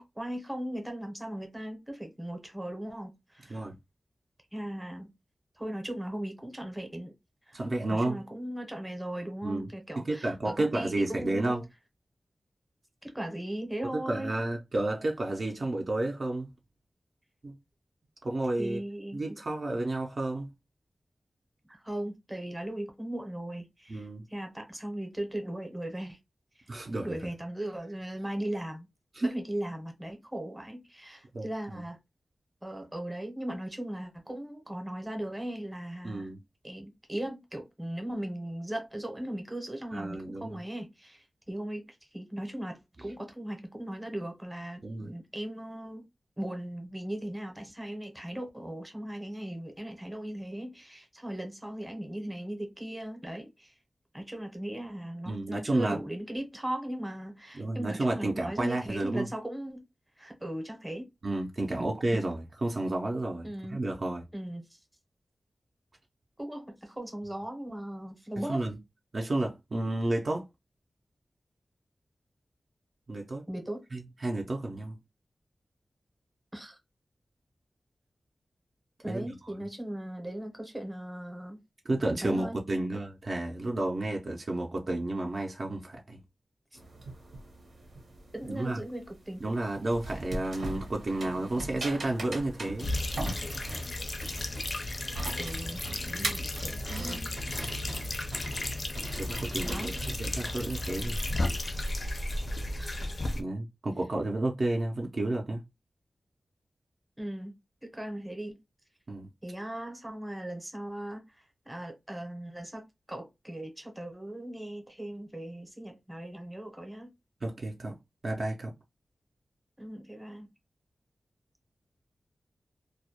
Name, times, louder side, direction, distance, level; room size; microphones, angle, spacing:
voice 1, 0.0-3.6 4.5-5.1 5.6-7.1 7.5-7.6 7.9-11.5 13.0-14.3 18.6-19.2 21.7-26.2 27.0-28.9 29.2-32.0 32.6-36.3 36.6-41.8 42.1-46.1 46.4-53.7 54.1-59.8 60.2-61.1 62.1-62.2 63.4-63.8 64.3-64.7 66.4-68.6 73.5-73.8 76.5-76.8 79.0-81.6 82.2-82.6 88.3-89.4 95.4-97.3 99.7-99.9 102.7-103.1 107.2-107.5 107.8-108.6 109.4-111.2 111.7-117.1 119.8-120.5, right 1 dB, 10° right, 0.7 m, -38 dB
voice 2, 7.5-8.2 9.4-9.7 10.0-11.6 13.9-16.5 17.4-17.5 18.2-18.8 19.1-20.5 23.9-24.2 26.7-27.2 29.1-29.4 31.3-31.5 36.0-36.4 39.9-40.6 43.0-43.1 44.8-45.1 55.3-56.0 57.5-59.3 61.2-64.3 68.4-68.8 69.1-70.5 73.1-73.5 73.9-75.0 79.1-79.6 81.9-86.2 88.5-88.8 89.4-92.9 96.1-96.4 99.2-101.2 103.3-105.6 109.1-109.3 117.4-118.0 118.2-118.7, right 2 dB, 50° right, 0.4 m, -31 dB
sound 1, 86.7-100.1, right 2 dB, 80° right, 0.7 m, -40 dB
sound 2, 92.8-103.4, left 1 dB, 45° left, 0.4 m, -34 dB
2.2 x 2.1 x 2.7 m
wide cardioid pair, 110°, 0 cm